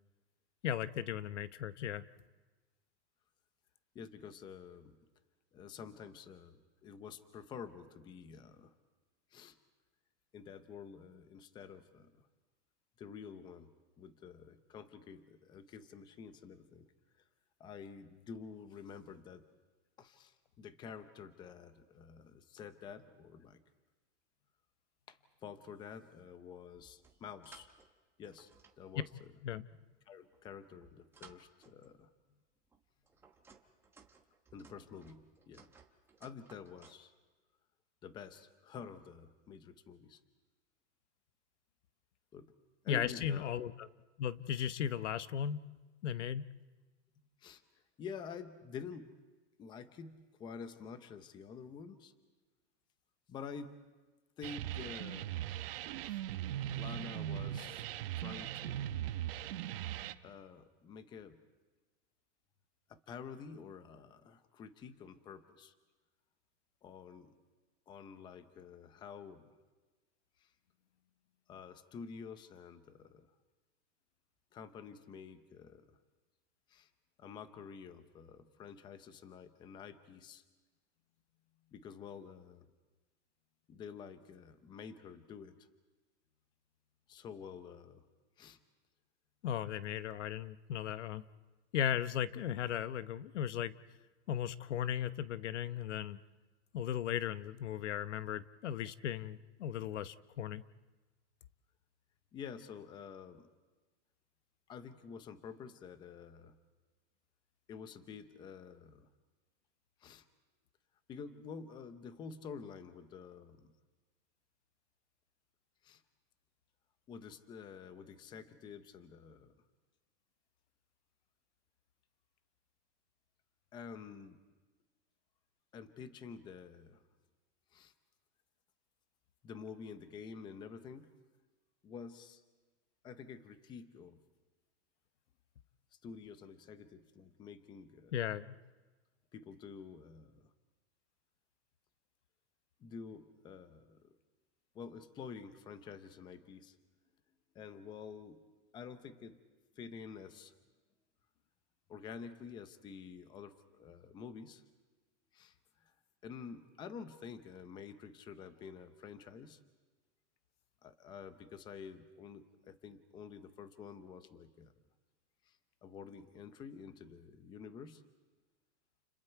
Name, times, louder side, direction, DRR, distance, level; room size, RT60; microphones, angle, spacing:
voice 1, 0.6-2.0 29.4-29.6 42.9-43.9 44.2-45.6 46.0-46.5 89.4-91.2 91.7-93.7 94.3-96.2 96.7-100.6 138.1-138.6, left 10 dB, 75° left, 14 dB, 1.0 m, -36 dB
voice 2, 3.9-5.0 5.5-8.7 9.3-9.6 10.3-12.3 13.0-16.9 17.6-19.4 20.0-23.6 25.1-27.7 28.2-28.5 28.8-29.1 30.1-32.1 34.5-35.7 36.2-37.1 38.0-40.2 42.3-42.5 42.8-43.5 47.4-47.6 48.0-49.2 49.6-52.1 53.3-53.7 54.4-55.4 56.0-56.2 56.7-58.9 60.2-61.4 62.9-65.7 66.8-67.3 67.9-69.5 70.4-70.5 71.5-73.3 74.5-76.0 76.7-76.9 77.2-80.4 81.7-82.7 83.7-85.7 87.1-88.0 88.4-88.6 102.3-103.5 104.7-106.6 107.7-109.1 110.0-110.2 111.1-113.7 115.8-116.0 117.1-119.5 123.7-124.4 125.7-127.0 127.7-127.9 129.4-131.1 131.8-132.4 133.0-134.2 136.0-138.1 139.3-140.5 142.8-144.1 144.7-146.8 147.5-148.4 148.7-149.4 149.8-150.5 151.9-154.6 155.3-155.5 155.8-155.9 156.2-159.6 160.8-164.7 165.5-165.6 165.8-168.0, left 6 dB, 10° left, 11 dB, 0.7 m, -49 dB
sound 1, 26.7-27.9 28.2-29.6 30.3-32.1 32.7-37.0, right 5 dB, 5° right, 1.0 m, -61 dB
sound 2, 54.4-60.1, right 12 dB, 50° right, 1.0 m, -39 dB
30.0 x 29.5 x 4.7 m, 1.3 s
supercardioid pair, 160°, 36 cm